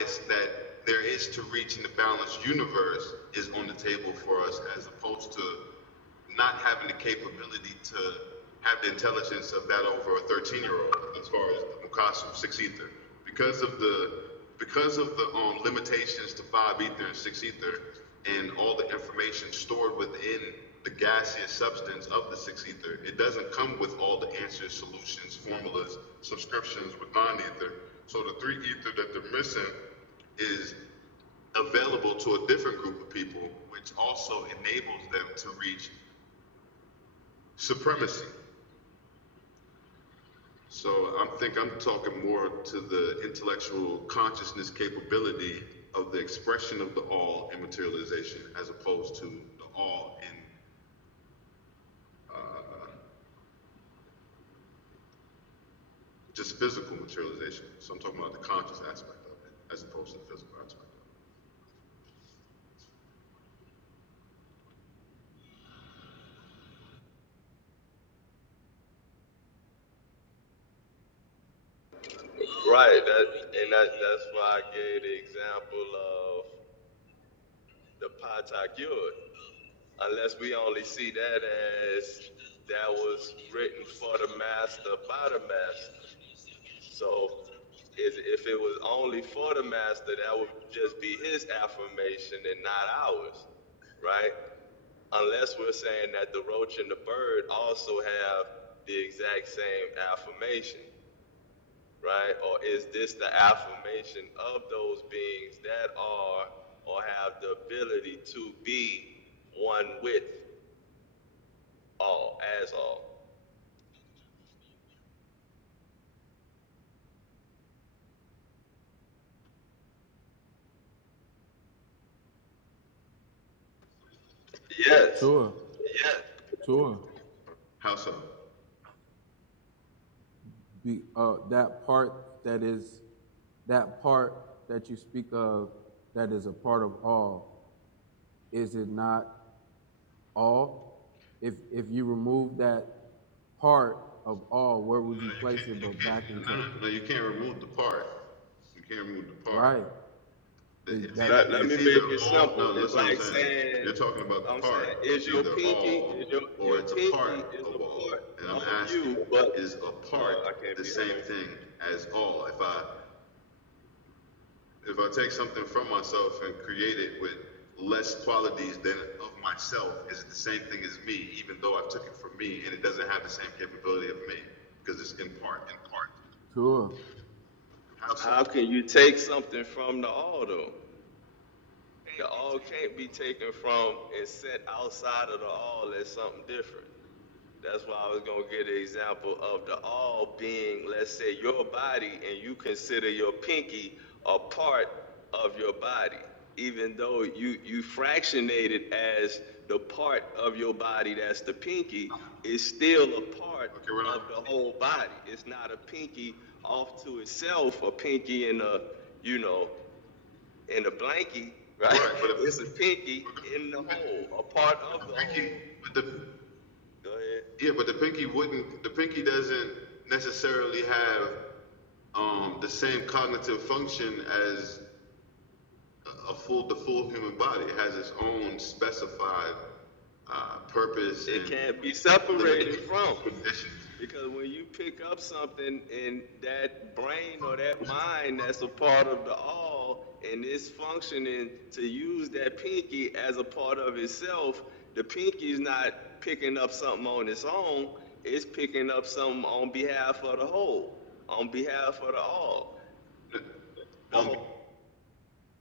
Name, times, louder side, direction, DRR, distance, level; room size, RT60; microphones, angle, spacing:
voice 1, 0.0-20.6 20.8-27.8 28.1-29.8 30.3-30.8 31.2-36.0 37.6-38.4 40.7-45.6 45.9-50.5 52.3-53.0 56.3-59.4 59.7-60.7 65.6-67.0 127.8-128.2 145.2-148.0 148.9-149.7 150.8-151.3 151.8-153.4 153.8-154.9 155.3-156.2 156.6-157.4 157.6-158.1 158.4-159.2 159.6-160.4 160.8-162.9 164.8-167.4 167.8-174.5 174.8-175.6 175.9-176.0 178.0-178.3 187.2-187.5 202.1-202.2 203.7-204.2 206.5-206.7 211.9-212.3 213.4-213.5 213.9-214.0 215.2-216.3 217.6-221.4 222.1-224.8 226.0-229.6 230.3-231.7 232.3-232.6 233.2-234.5 237.4-237.5 237.8-237.9 238.4-238.5 253.3-253.6 254.1-254.4, left 3 dB, 75° left, 7 dB, 2.6 m, -31 dB
voice 2, 71.9-76.4 78.0-79.7 80.0-87.3 87.7-93.3 94.0-94.5 95.1-98.4 98.9-100.8 102.0-106.5 106.8-109.0 109.5-110.2 112.0-113.0 124.7-125.3 125.8-125.9 126.7-126.8 151.3-153.9 154.5-157.4 157.7-158.2 158.5-159.6 160.2-161.2 178.2-180.7 182.2-186.8 187.6-194.9 195.3-196.2 196.6-199.4 199.7-202.1 202.4-203.7 204.0-206.3 206.6-208.8 209.2-209.7 210.7-211.5 211.8-215.6 217.0-217.4 231.3-233.2 234.0-239.9 240.2-244.6 245.0-245.9 246.2-247.9 248.2-250.9 251.3-252.6 253.8-253.9 254.1-254.4, left 4 dB, 55° left, 14 dB, 1.0 m, -29 dB
voice 3, 125.9-126.2 126.7-127.0 130.4-130.5 130.8-132.1 132.4-132.8 133.7-134.3 134.7-135.7 136.1-137.4 138.5-139.2 140.4-140.7 141.4-142.8 143.6-144.0 144.2-146.6 149.5-149.9 150.9-151.7 175.7-176.1 176.6-176.9 182.1-182.2 183.2-183.3, right 5 dB, 85° right, 17 dB, 0.8 m, -28 dB
27.0 x 24.0 x 9.1 m, 1.1 s
head